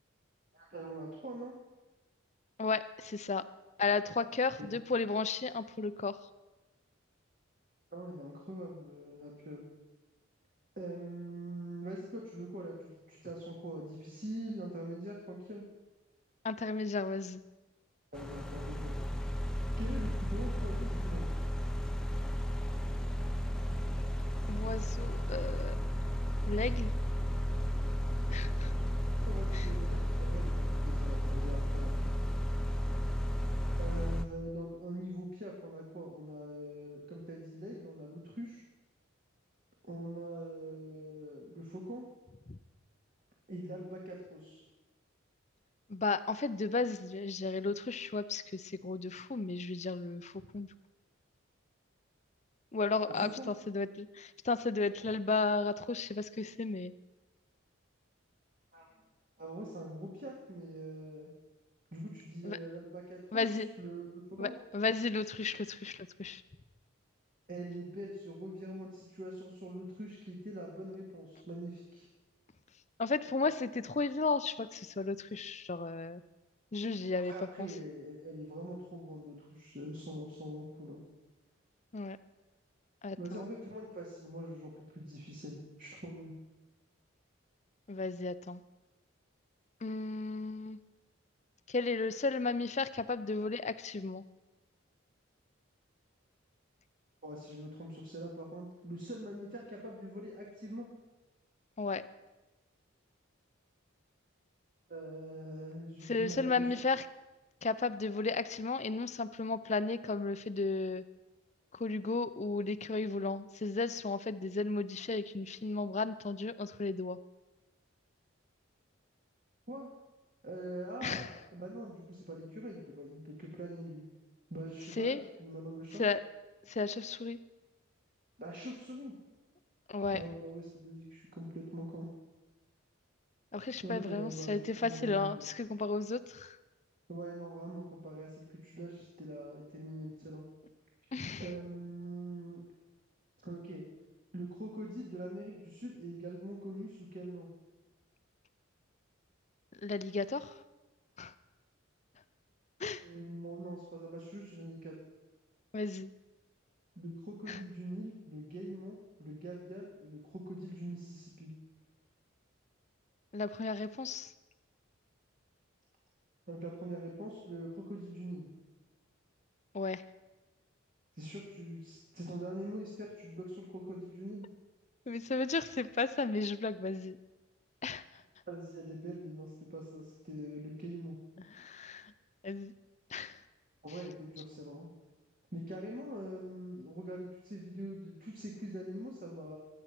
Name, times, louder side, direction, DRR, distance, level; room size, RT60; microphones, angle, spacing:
voice 1, 0.5-1.6 4.6-4.8 7.9-9.6 10.8-15.6 18.1-19.3 19.8-21.4 29.2-32.1 33.8-38.6 39.8-42.0 43.5-44.6 53.1-53.5 58.7-58.9 59.4-61.3 61.9-64.5 67.5-72.1 77.2-81.0 83.2-86.3 97.2-100.9 104.9-106.6 119.7-119.9 120.4-124.0 124.5-126.0 128.4-129.1 130.1-132.1 133.8-135.4 137.1-140.4 141.4-142.6 143.4-143.8 144.3-147.5 153.0-154.9 157.0-161.5 166.5-168.5 171.1-174.5 178.5-181.2 183.8-184.9 185.5-189.6, right 1 dB, 40° right, -1 dB, 2.3 m, -43 dB
voice 2, 2.6-3.4 3.8-6.2 16.4-17.4 24.5-25.7 26.5-26.9 28.3-28.7 29.5-29.7 42.5-42.6 45.9-50.7 52.7-56.9 62.4-62.6 63.3-63.7 64.4-66.4 73.0-76.2 76.7-77.3 77.6-77.7 81.9-82.2 83.0-83.4 87.9-88.6 89.8-90.8 91.7-94.2 101.8-102.0 106.0-107.1 107.6-111.0 111.7-117.2 121.0-121.3 125.0-125.2 126.0-126.2 126.7-127.4 129.9-130.2 133.5-136.6 141.1-141.5 149.8-150.5 151.2-151.3 152.8-153.0 155.7-156.1 157.5-157.6 163.3-164.3 169.7-170.0 175.1-177.2 177.8-178.0 181.5-182.1 182.4-182.7 183.1-183.4, left 3 dB, 35° left, 13 dB, 0.6 m, -34 dB
sound 1, 18.1-34.3, equal, 5° left, 0.8 m, -33 dB
22.5 x 9.6 x 6.0 m, 1.1 s
head